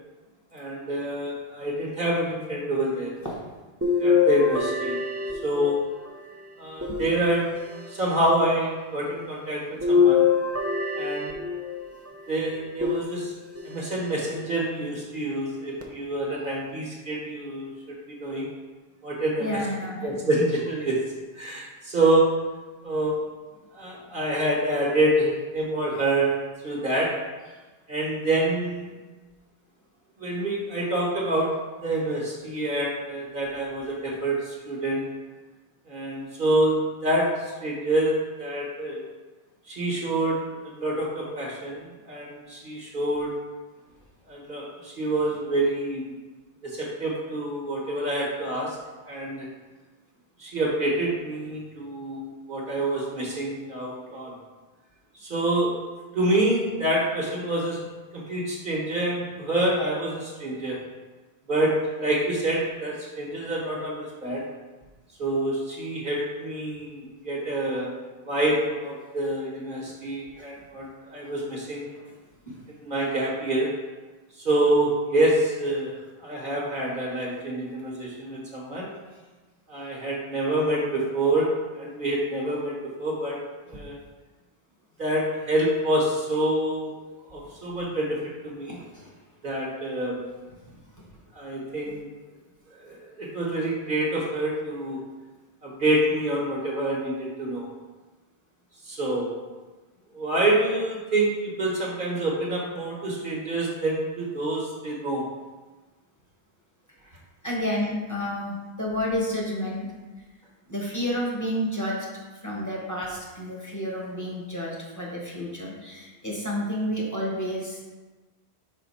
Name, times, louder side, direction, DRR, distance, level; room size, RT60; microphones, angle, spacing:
voice 1, 0.5-3.1 4.0-5.0 5.4-5.8 6.6-7.5 7.9-10.2 11.0-11.4 12.3-13.3 13.6-18.5 19.0-19.6 20.0-21.0 21.3-22.3 22.8-23.2 23.7-27.1 27.9-28.9 30.2-31.5 31.8-35.0 35.9-39.0 39.7-43.3 44.3-46.1 46.6-48.8 49.1-49.5 50.4-54.3 55.2-55.8 56.1-57.8 58.1-60.8 61.5-64.4 65.2-67.9 68.3-71.9 72.8-73.7 74.4-78.9 79.7-83.4 83.7-84.0 85.0-86.9 87.3-88.2 88.4-88.8 89.4-90.2 91.3-92.1 92.8-95.0 95.6-97.7 98.8-99.4 100.1-105.2, right 1 dB, 50° right, -3 dB, 1.2 m, -27 dB
sound 1, 3.8-6.1 6.8-7.8 9.8-11.9 12.8-13.7 14.3-14.4 15.8-15.9, left 6 dB, 20° right, 0.5 m, -24 dB
voice 2, 19.4-20.1 70.3-70.4 71.9-72.1 72.5-72.6 88.7-89.1 90.7-91.1 91.8-91.9 107.4-109.9 110.7-112.1 112.4-118.0, equal, 15° left, -4 dB, 1.1 m, -31 dB
5.6 x 4.1 x 4.1 m, 1.2 s
omnidirectional pair, 1.1 m